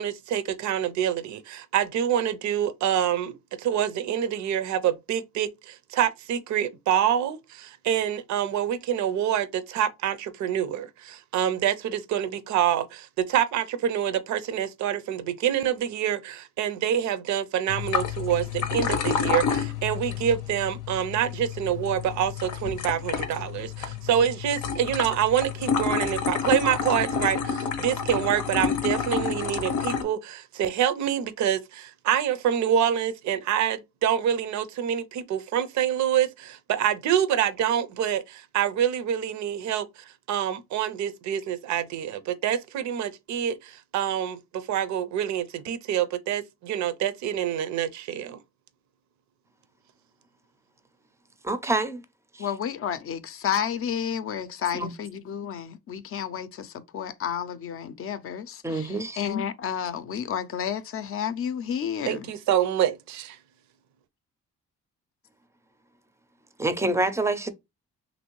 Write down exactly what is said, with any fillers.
to take accountability. I do want to do um towards the end of the year have a big big top secret ball, and um where we can award the top entrepreneur. Um that's what it's going to be called. The top entrepreneur, the person that started from the beginning of the year and they have done phenomenal towards the end of the year, and we give them um not just an award but also twenty-five hundred dollars. So it's just, you know, I want to keep growing, and if I play my cards right, this can work, but I'm definitely needing people to help me because I am from New Orleans and I don't really know too many people from Saint Louis, but I do, but I don't. But I really, really need help um, on this business idea. But that's pretty much it um, before I go really into detail. But that's, you know, that's it in a nutshell. Okay. Well, we are excited. We're excited for you, and we can't wait to support all of your endeavors. hmm And uh, we are glad to have you here. Thank you so much. And congratulations.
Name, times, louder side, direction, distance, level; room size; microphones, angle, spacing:
voice 1, 0.0-48.4 62.1-63.4, right 10 dB, 70° right, 0.5 m, -26 dB
sound 1, 17.7-30.0, left 6 dB, 90° left, 0.7 m, -29 dB
voice 2, 51.4-52.0 52.3-52.5 54.7-54.9 58.6-59.2 66.6-67.5, right 2 dB, 10° right, 0.4 m, -26 dB
voice 3, 52.4-62.3, left 8 dB, 45° left, 0.5 m, -31 dB
3.0 x 2.6 x 2.9 m
cardioid pair, 90°, 30 cm